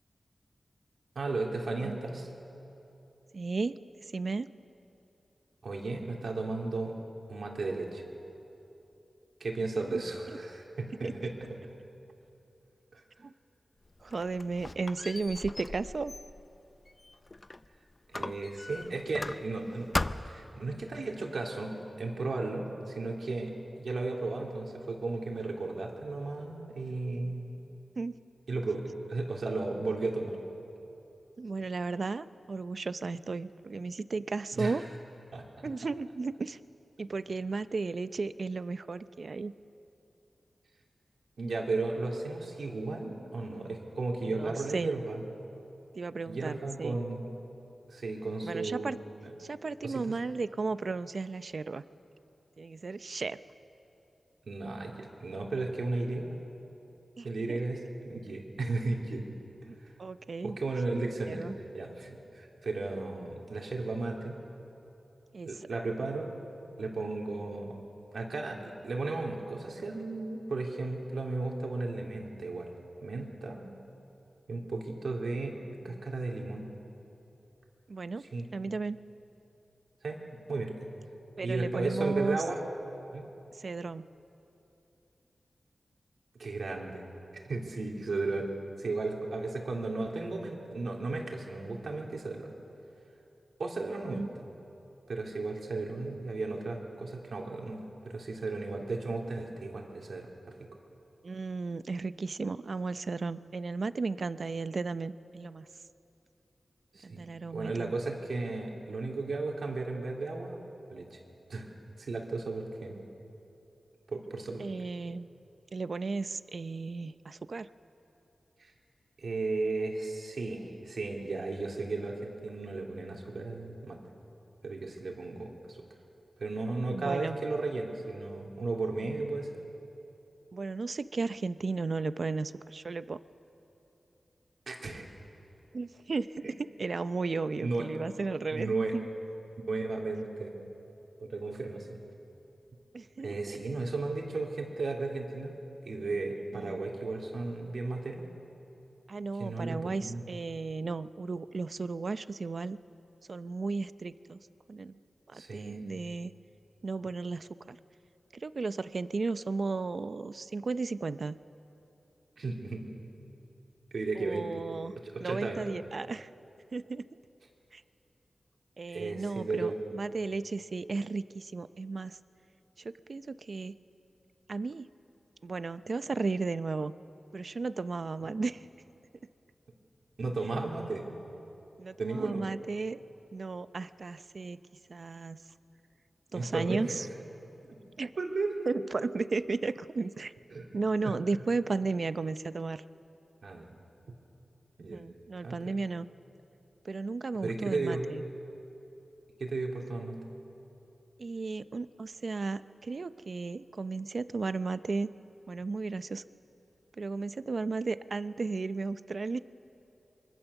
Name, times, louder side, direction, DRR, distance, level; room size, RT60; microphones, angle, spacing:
voice 1, 1.1-2.3 5.6-6.9 7.3-8.0 9.4-11.3 12.9-13.0 18.1-19.9 20.2-27.4 28.5-30.4 34.5-34.8 35.3-35.4 41.4-45.2 46.2-47.3 47.9-49.0 49.8-50.1 54.5-56.4 57.2-59.3 59.8-59.9 60.4-61.5 61.7-64.4 65.5-66.3 66.8-67.8 68.1-72.7 73.0-73.7 74.5-75.6 75.8-76.6 78.3-78.5 80.0-80.2 80.5-80.7 81.4-82.6 83.1-83.3 86.4-87.0 87.4-88.5 88.8-92.5 93.6-94.3 95.1-100.3 100.6-100.7 106.9-107.3 107.5-110.6 110.9-111.2 111.5-111.7 112.0-113.1 114.1-114.6 118.6-118.7 119.2-124.0 124.6-125.8 126.4-129.6 134.7-135.0 137.6-137.9 138.5-138.9 139.7-140.6 141.2-142.0 143.2-145.6 145.8-148.2 149.4-150.4 155.3-155.8 162.4-162.9 163.9-164.5 165.0-165.6 168.9-169.7 180.2-181.0 182.0-182.4 186.3-187.0 188.2-188.6 190.5-190.7 191.0-191.1 193.4-193.7 194.8-195.0 195.4-195.7 197.4-198.0 199.4-200.2, right 3 dB, 75° right, 0 dB, 3.2 m, -34 dB
voice 2, 3.3-4.5 9.9-10.0 11.0-11.1 13.2-13.3 14.0-16.1 28.0-28.1 31.4-34.8 35.6-36.6 37.0-39.5 44.3-44.9 45.9-47.0 48.4-49.0 49.4-51.8 52.6-53.4 57.2-57.6 59.6-60.6 61.3-61.5 65.3-65.7 75.9-76.0 77.9-78.2 78.5-79.0 81.4-82.4 83.5-84.1 94.1-94.3 101.2-105.7 107.0-107.9 114.6-115.3 115.7-117.7 126.9-127.4 130.5-133.2 135.7-139.1 142.9-143.6 146.5-146.8 149.1-152.8 153.3-154.4 154.7-155.0 155.3-156.3 156.8-157.8 158.3-161.4 164.1-164.9 165.2-166.3 166.7-167.1 167.7-167.8 168.8-172.2 172.8-173.8 174.5-174.9 175.4-176.9 177.3-178.7 181.8-183.0 183.3-184.6 184.9-185.4 186.3-187.1 188.0-188.1 188.7-190.3 190.7-192.8 194.8-196.1 196.8-198.2 201.2-205.1 205.5-206.2 207.0-209.4, right 4 dB, 55° right, 13 dB, 0.6 m, -34 dB
Squeak, 13.9-17.7 18.1-19.6 19.9-20.5, left 2 dB, 30° left, 0.6 m, -38 dB
25.0 x 24.0 x 7.1 m, 2.9 s
wide cardioid pair, 100°, 0 cm